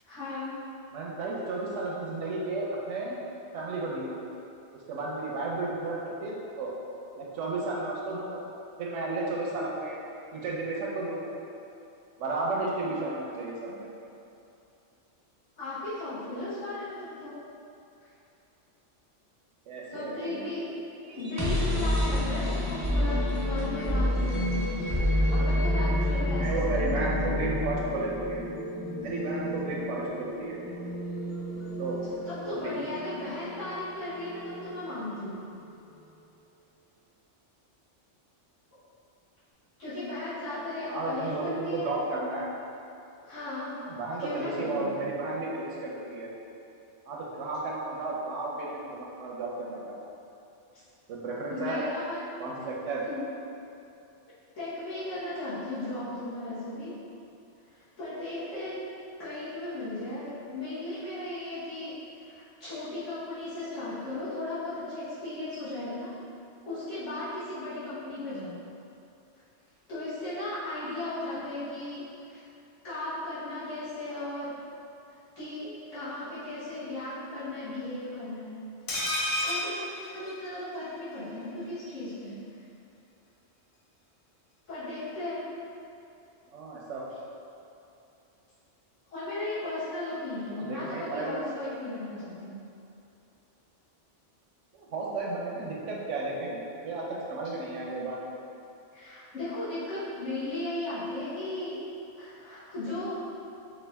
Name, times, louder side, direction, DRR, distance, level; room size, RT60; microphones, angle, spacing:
voice 1, 0.0-0.6 15.6-17.3 18.0-18.1 19.9-20.7 21.1-24.7 25.0-27.4 32.2-35.5 39.8-42.0 43.2-43.8 44.2-44.9 50.7-50.8 51.5-52.2 53.0-53.2 54.5-56.9 58.0-58.8 59.2-61.9 62.2-66.1 66.6-68.6 69.9-72.0 72.3-72.4 72.8-74.5 75.3-78.5 79.1-82.4 84.7-85.5 89.1-92.6 98.9-101.8 102.2-103.1, left 2 dB, 80° left, -15 dB, 1.7 m, -36 dB
voice 2, 0.9-3.2 3.5-4.2 4.7-6.7 7.1-8.4 8.8-11.3 12.2-13.9 19.7-20.5 26.4-28.4 29.0-30.6 31.8-32.0 32.4-32.8 40.9-42.5 43.8-46.3 47.1-49.9 51.1-51.8 52.4-53.0 86.5-87.1 90.6-91.4 94.7-98.2, right 2 dB, 85° right, -3 dB, 1.0 m, -33 dB
sound 1, 21.1-34.9, left 1 dB, 25° right, 0.3 m, -29 dB
sound 2, 78.9-80.8 81.2-81.3 81.5-81.6, left 1 dB, 55° left, 0.8 m, -31 dB
4.4 x 2.5 x 3.3 m, 2.7 s
omnidirectional pair, 1.2 m